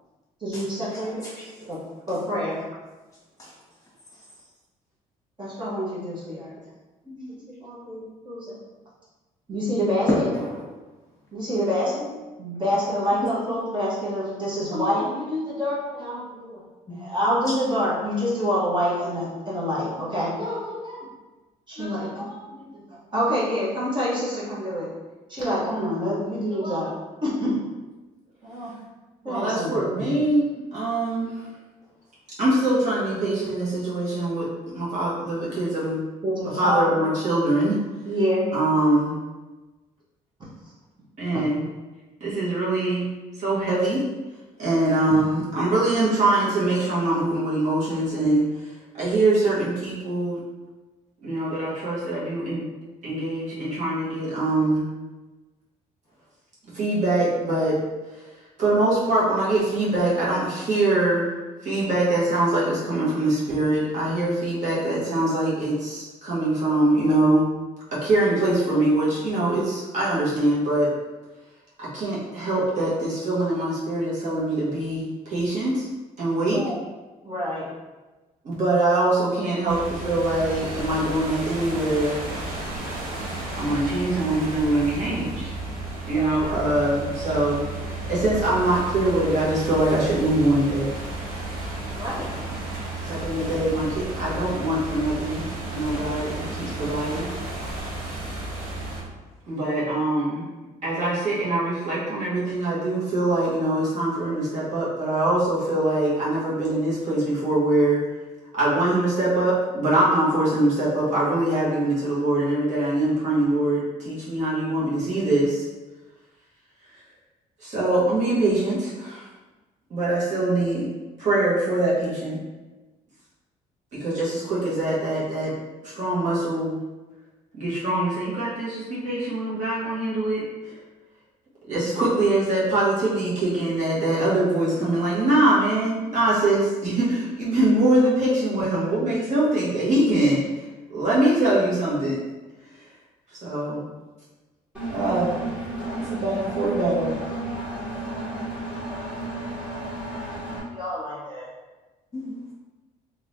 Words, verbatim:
Did you separate for, for prayer? That's what I want you to do, sweetheart. You see the basket? You see the basket? Basket of light color clothes, basket of, this is white. You do the dark and I'll do the light. I'll do the dark. You just do all the white and the, and the light, okay? No, no, no. She no, like, okay, yeah, come tell your sister, come do it. She like, oh no, let you do the dark. Well, as for me, um, I'm still trying to be patient in this situation with my father, the kids, and the father of my children. Yeah. Um, and this is really so heavy, and um, I'm really am trying to make sure I'm not moving with emotions. And I hear certain people, you know, that I trust, that I do in, engage in trying to get um feedback, but for the most part, when I get feedback, I don't hear feedback that sounds like it's coming from the spirit. I hear feedback that sounds like it's coming from, you know, a caring place for me, which, you know, it's, I understand, but I can't help that this feeling in my spirit is telling me to be patient and wait. Right. But I also can't help to feel like, am I doing my thing where I'm going to change, I'm going to change, you know, uh, so... And since I'm not clear with it, I just feel like I should move on with it. Right. So at the end of the day, my kid, I don't want them to be, you know, God keeps providing. But um, as I sit and I reflect on everything, I do feel like, you know, it's time for him to step up. But I also feel like I've never been in this place before where I want him to step up, but I'm not forcing him to step up. I really have given it to the Lord, and every day I am praying, Lord, teach me how you want me to see this. So I'm being patient, but I still need prayer for that patient, because just as quick as that that that strong muscle gets strong and say, you got this, just be patient with him, God gonna handle it. Just as quickly as that positivity kick in, that, that other voice coming like, nah man, nah sis, you've been more than patient with him. What makes him think that he can? Let me tell you something. So, uh, it's a back and forth battle.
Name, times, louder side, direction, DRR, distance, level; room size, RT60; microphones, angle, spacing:
voice 1, 0.4-1.2 1.7-1.8 2.1-2.6 5.4-6.5 7.1-7.3 7.6-8.5 9.5-10.3 11.3-12.1 12.4-16.6 17.0-21.1 21.7-24.9 25.3-26.9 27.2-27.5 28.4-28.7 29.2-29.8 36.2-37.0 38.0-38.4 76.5-76.7 77.2-77.6 86.1-86.9 92.0-92.3 150.3-150.4 150.7-151.5, equal, 30° right, -7 dB, 1.2 m, -27 dB
voice 2, 1.2-1.7 3.4-3.5 10.1-10.6 16.9-17.0 30.0-30.1 152.1-152.3, left 1 dB, 25° left, -6 dB, 1.4 m, -28 dB
voice 3, 29.2-31.4 32.4-36.0 36.6-37.8 38.5-39.1 41.2-41.6 42.2-43.1 43.4-44.0 44.6-48.4 49.0-50.4 51.2-52.7 53.0-54.9 56.7-57.8 58.6-61.3 61.6-67.4 67.9-70.9 71.8-75.9 76.2-76.6 78.4-82.2 83.5-85.5 86.0-87.6 88.1-90.9 93.0-95.4 95.7-97.3 99.5-100.4 100.8-108.0 108.5-115.7 117.6-119.2 119.9-120.8 121.2-122.4 124.0-125.6 125.8-126.8 127.6-130.7 131.7-140.4 140.9-142.2 143.4-143.8 144.9-145.4 146.1-147.1, right 1 dB, 55° right, -8 dB, 1.4 m, -23 dB
sound 1, 79.7-99.0, right 2 dB, 70° right, 1.0 m, -33 dB
Engine, 144.7-150.6, right 2 dB, 10° right, 1.3 m, -32 dB
3.1 x 2.9 x 2.7 m, 1.2 s
cardioid pair, 95°, 15 cm